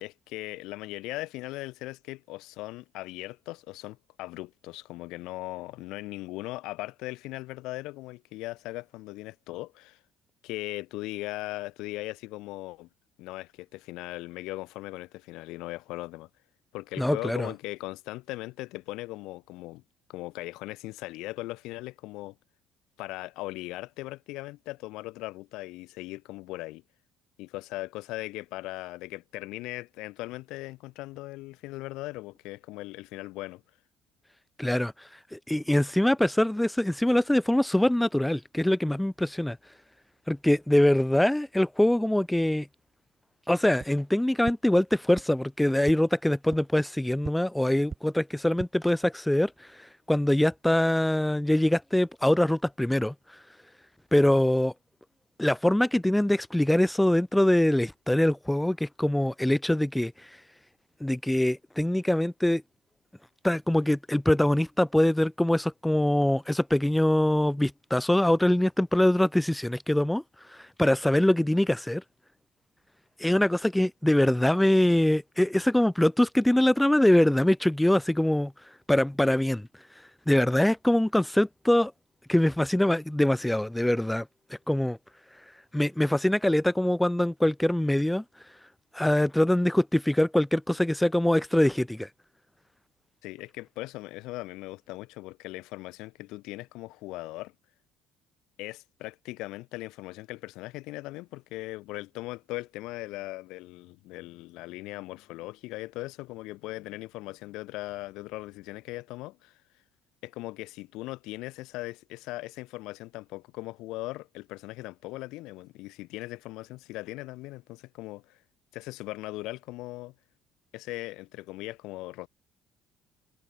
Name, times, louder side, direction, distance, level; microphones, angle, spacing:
voice 1, 0.0-10.0 10.4-12.9 13.2-16.3 16.7-19.8 20.1-22.4 23.0-26.8 27.4-33.6 93.2-97.5 98.6-109.5 110.2-118.4 118.7-120.1 120.7-122.3, left 19 dB, 70° left, 0.8 m, -39 dB
voice 2, 17.0-17.5 34.6-34.9 35.3-39.6 40.3-42.7 43.5-49.5 49.8-53.1 54.1-54.7 55.4-60.1 61.0-62.6 63.4-70.2 70.5-72.0 73.2-78.5 78.9-79.7 80.3-81.9 82.3-84.3 84.7-85.0 85.7-88.2 88.9-92.1, left 1 dB, 5° left, 0.4 m, -23 dB
sound 1, 43.7-43.9 44.4-44.5 45.1-45.2 45.8-45.9 46.5-46.6 47.2-47.3 47.9-48.0 48.4-48.7, right 6 dB, 40° right, 0.7 m, -38 dB
hypercardioid pair, 60°, 0 cm